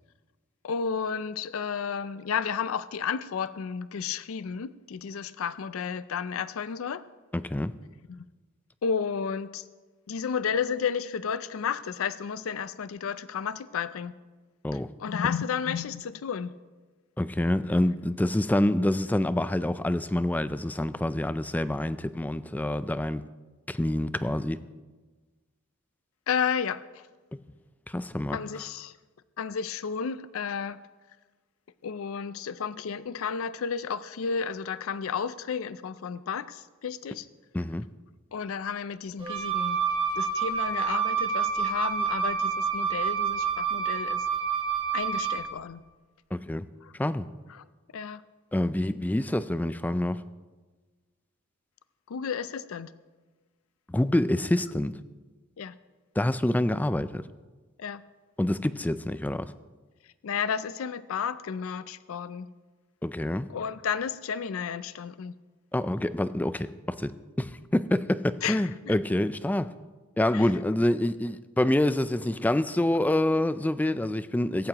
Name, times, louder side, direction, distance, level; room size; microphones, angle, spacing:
voice 1, 0.6-7.0 8.1-8.2 8.8-9.6 10.1-14.1 15.0-16.5 26.3-26.8 28.3-28.9 29.4-30.8 31.8-37.3 38.3-39.8 40.2-44.2 44.9-45.8 46.8-46.9 47.5-47.6 47.9-48.2 52.1-52.9 55.6-55.7 57.8-58.0 60.2-62.5 63.5-65.3 68.4-69.0 70.3-70.5, left 6 dB, 75° left, 0.4 m, -32 dB
voice 2, 7.3-7.7 14.6-14.9 17.2-23.2 23.7-24.6 27.9-28.4 37.5-37.9 46.3-46.6 47.0-47.3 48.5-50.2 53.9-54.9 56.2-57.2 58.4-59.5 63.0-63.5 65.7-67.1 67.4-69.7 70.2-74.7, left 1 dB, 10° left, 0.3 m, -26 dB
Wind instrument woodwind instrument, 39.2-45.5, right 6 dB, 25° right, 2.8 m, -28 dB
16.5 x 15.0 x 2.9 m
head